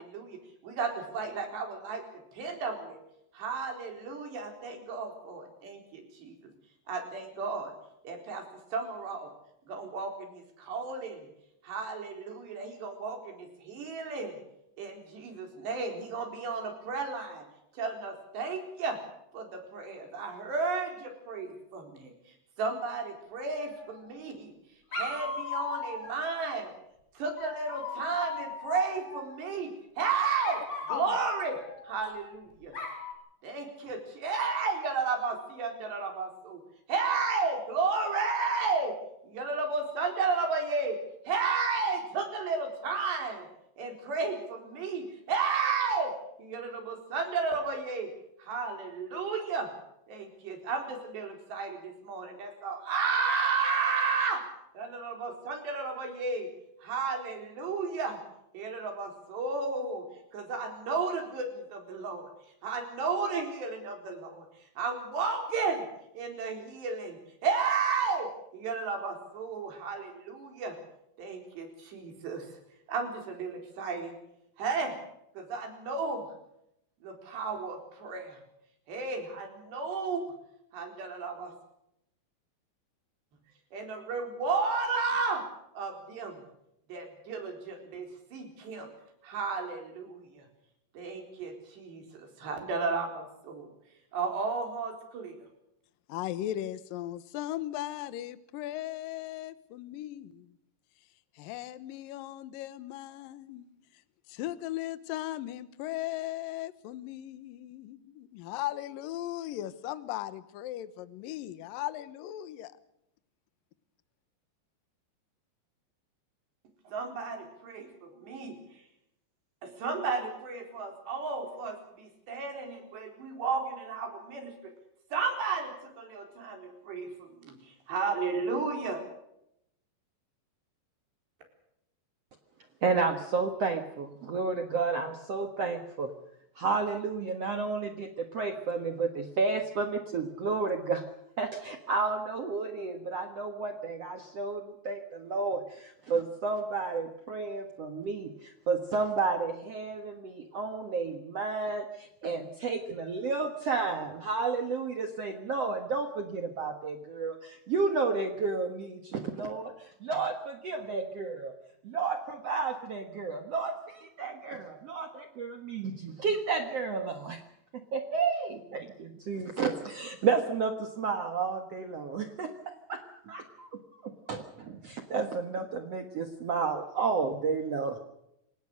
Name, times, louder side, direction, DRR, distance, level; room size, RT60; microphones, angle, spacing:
voice 1, 0.0-2.0 2.3-3.0 3.3-6.5 6.9-7.7 8.0-8.5 8.7-9.3 9.7-11.3 11.6-14.3 14.8-17.5 17.7-19.0 19.3-22.1 22.6-24.5 24.9-26.7 27.1-30.6 30.9-32.7 33.4-36.6 36.9-39.0 39.2-41.0 41.3-43.5 43.8-48.1 48.4-49.7 50.1-54.5 54.7-56.5 56.8-58.2 58.5-60.0 60.3-62.3 62.6-64.5 64.8-65.9 66.1-70.8 71.2-72.6 72.9-74.1 74.6-75.0 75.4-76.3 77.0-78.4 78.9-80.2 80.7-81.5 83.7-85.5 85.7-86.4 86.9-88.9 89.2-90.5 90.9-93.7 94.1-95.5 116.9-118.6 119.6-124.7 125.1-129.0, right 4 dB, 65° right, 4 dB, 6.3 m, -33 dB
Dog, 23.4-24.2 24.9-26.6 27.4-29.5 30.4-32.3 32.7-33.1, left 4 dB, 35° left, 7.4 m, -39 dB
voice 2, 96.1-100.5 101.4-103.7 104.3-112.7, left 14 dB, 75° left, 14 dB, 2.2 m, -37 dB
voice 3, 132.8-136.1 136.5-141.0 141.4-161.5 161.8-167.4 167.7-173.7 174.0-178.0, right 4 dB, 85° right, 6 dB, 1.3 m, -31 dB
28.0 x 17.5 x 6.6 m, 0.78 s
omnidirectional pair, 5.4 m